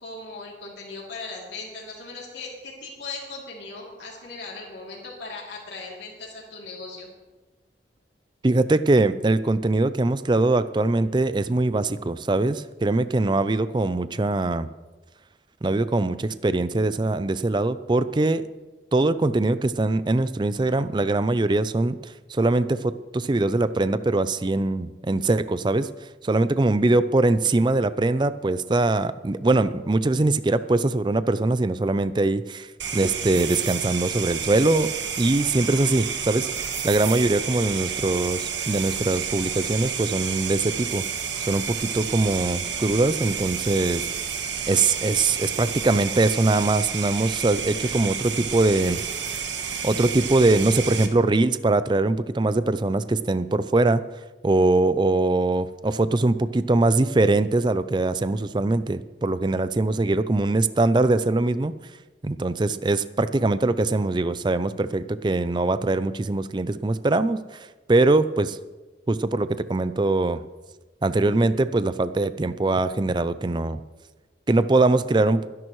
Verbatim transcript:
como el contenido para las ventas, más o menos, ¿qué, qué tipo de contenido has generado en algún momento para atraer ventas a tu negocio? Fíjate que el contenido que hemos creado actualmente es muy básico, ¿sabes? Créeme que no ha habido como mucha, no ha habido como mucha experiencia de esa, de ese lado, porque todo el contenido que está en, en nuestro Instagram, la gran mayoría son solamente fotos y videos de la prenda, pero así en, en seco, ¿sabes? Solamente como un video por encima de la prenda, puesta, bueno, muchas veces ni siquiera puesta sobre una persona, sino solamente ahí, este, descansando sobre el suelo, y siempre es así, ¿sabes? La gran mayoría como de nuestros, de nuestras publicaciones, pues son de ese tipo, son un poquito como crudas, entonces... Es, es, es prácticamente eso nada más. No hemos ah, hecho como otro tipo de, otro tipo de, no sé, por ejemplo, reels para atraer un poquito más de personas que estén por fuera o, o, o fotos un poquito más diferentes a lo que hacemos usualmente. Por lo general sí hemos seguido como un estándar de hacer lo mismo. Entonces es prácticamente lo que hacemos. Digo, sabemos perfecto que no va a traer muchísimos clientes como esperamos, pero pues justo por lo que te comento anteriormente, pues la falta de tiempo ha generado que no que no podamos crear un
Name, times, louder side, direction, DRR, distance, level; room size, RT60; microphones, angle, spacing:
voice 1, 0.0-7.1, left 3 dB, 80° left, -3 dB, 2.9 m, -38 dB
voice 2, 8.4-14.7 15.6-18.4 18.9-22.0 22.3-25.9 26.2-34.9 35.2-41.0 41.5-44.1 44.7-49.0 49.8-54.0 54.4-61.7 62.2-67.4 67.9-68.6 69.1-70.4 71.0-73.8 74.5-75.4, right 2 dB, 25° right, 13 dB, 0.4 m, -22 dB
sound 1, 32.8-51.1, right 7 dB, 85° right, 1.3 m, -30 dB
23.5 x 11.0 x 3.1 m, 1.2 s
head